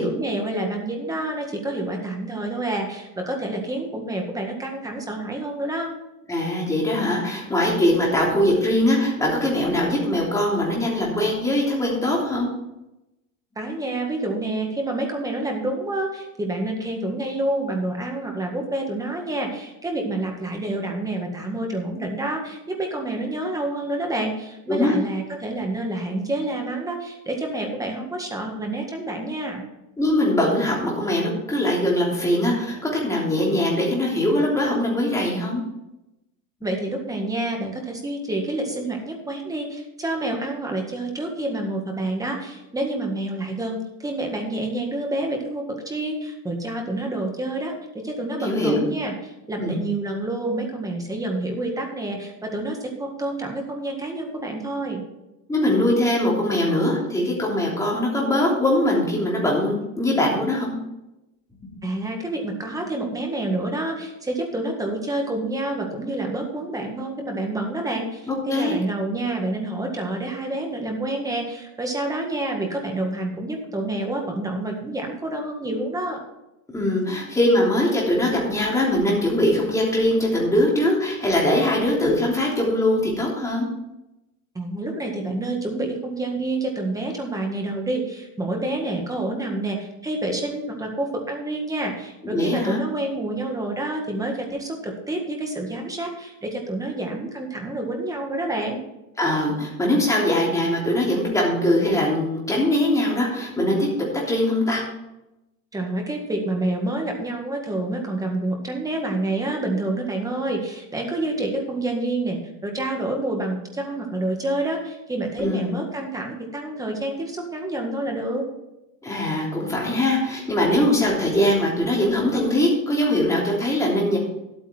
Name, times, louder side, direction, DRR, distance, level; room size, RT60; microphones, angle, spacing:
voice 1, 0.0-5.9 13.5-29.6 36.6-55.0 61.8-76.2 84.5-98.8 105.7-118.4, right 2 dB, 10° right, 2 dB, 1.7 m, -28 dB
voice 2, 6.3-12.5 24.7-25.0 30.0-35.6 48.4-48.9 49.6-49.8 55.5-60.7 68.3-68.8 76.7-83.7 92.2-92.8 99.2-104.8 115.4-115.7 119.0-124.2, left 1 dB, 10° left, -3 dB, 3.1 m, -22 dB
11.0 x 8.8 x 4.5 m, 0.94 s
supercardioid pair, 150°, 40 cm